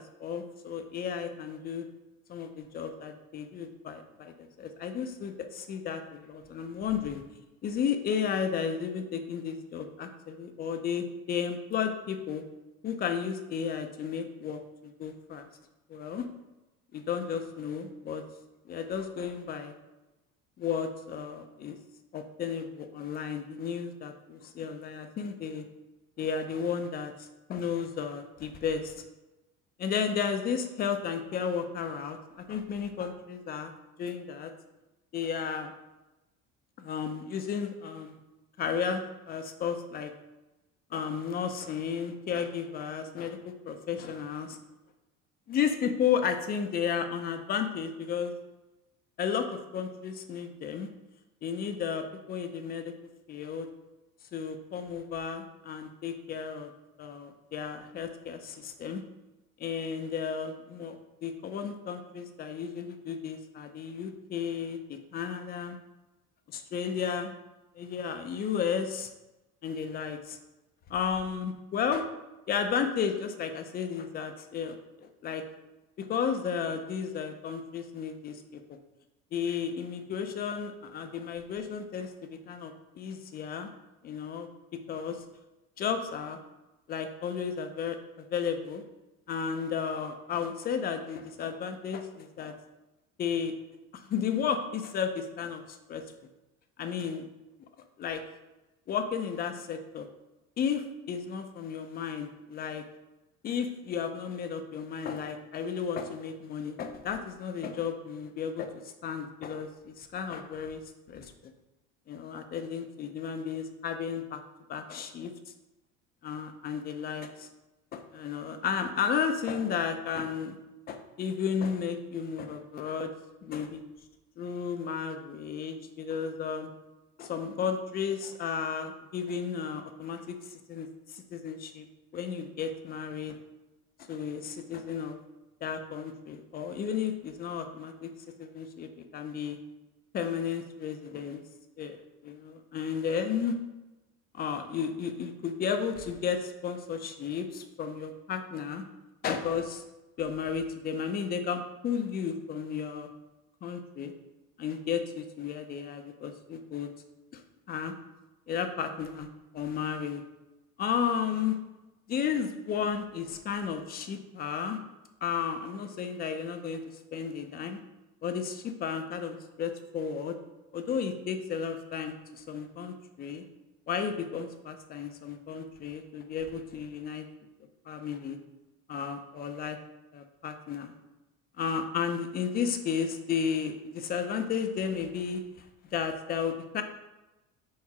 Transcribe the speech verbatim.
off, so A I can do some of the jobs that they do by, by themselves. I do see that, see that a lot, and I'm wondering, is it A I that is even taking this job actually, or they, they employ people who can use A I to make work to go fast? Well, we don't just know, but we are just going by what uh, is obtainable online, the news that we see online. I think they they are the one that knows uh, the best. And then there's this health and care worker route. I think many countries are doing that. They are um, using um, career uh, stuff like um, nursing, caregivers, medical professionals. These people, I think they are on advantage because a lot of countries need them. They need uh, people in the medical field to come over and take care of uh, their healthcare system. And uh, mo- the common countries that usually do this are the U K, the Canada, Australia, yeah, U S, and the likes. Um, well, the advantage, just like I said, is that uh, like because uh, these uh, countries need these people, the immigration, uh, the migration tends to be kind of easier, you know, because jobs are like always avail- available. And uh, I would say that the disadvantage is that the the work itself is kind of stressful. I mean, like working in that sector, if it's not from your mind, like if you have not made up your mind, like I really want to make money, that is not a job you will be able to stand because it's kind of very stressful. You know, attending to human beings, having back to back shifts, uh, and the likes. You know, and another thing that can even make you move abroad, maybe through marriage, because um, some countries are giving uh, automatic citizen, citizenship when you get married to a citizen of that country, or even if it's not automatic citizenship, it can be permanent residence. uh, you know, and then uh, you, you, you could be able to get sponsorships from your partner because you're married to them. I mean, they can pull you from your country and get you to where they are because you both are either partner or married. Um, this one is kind of cheaper. Uh, I'm not saying that you're not going to spend the time, but it's cheaper and kind of straightforward. Although it takes a lot of time to some country, why it becomes faster in some country to be able to unite with your family uh, or like a partner. Uh, and in this case, the disadvantage there may be that there will be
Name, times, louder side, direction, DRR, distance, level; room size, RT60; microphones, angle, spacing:
voice 1, 0.0-1.8 2.3-7.2 7.6-12.4 12.8-15.5 15.9-16.3 16.9-18.2 18.7-19.8 20.6-21.8 22.1-25.6 26.2-29.0 29.8-33.7 34.0-34.5 35.1-35.7 36.8-38.2 38.6-40.1 40.9-44.6 45.5-48.3 49.2-50.9 51.4-52.9 53.3-53.7 54.3-56.7 57.0-59.0 59.6-61.0 61.2-65.8 66.5-67.3 67.8-69.1 69.6-70.4 70.9-72.1 72.5-75.4 76.0-78.6 79.3-83.7 84.0-84.5 84.9-85.2 85.8-86.4 86.9-88.8 89.3-92.5 93.2-93.5 93.9-96.0 96.8-97.2 98.0-98.2 98.9-100.1 100.6-102.8 103.4-110.8 111.1-111.3 112.1-114.4 114.7-115.3 116.2-117.5 117.9-120.6 120.9-123.1 123.4-123.8 124.4-126.7 127.2-131.9 132.1-133.4 134.1-135.2 135.6-138.1 138.4-139.6 140.1-141.4 141.8-143.6 144.3-148.8 149.2-149.8 150.2-153.1 153.6-154.1 154.6-156.9 157.3-157.4 157.7-157.9 158.5-160.2 160.8-161.6 162.1-164.8 165.2-166.8 167.1-167.8 168.2-170.4 170.7-173.4 173.9-177.3 177.9-178.4 178.9-179.8 180.1-180.9 181.6-185.7 185.9-186.8, left 7 dB, 30° left, 7 dB, 0.6 m, -33 dB
4.8 x 4.6 x 5.5 m, 1.0 s
cardioid pair, 160°, 29 cm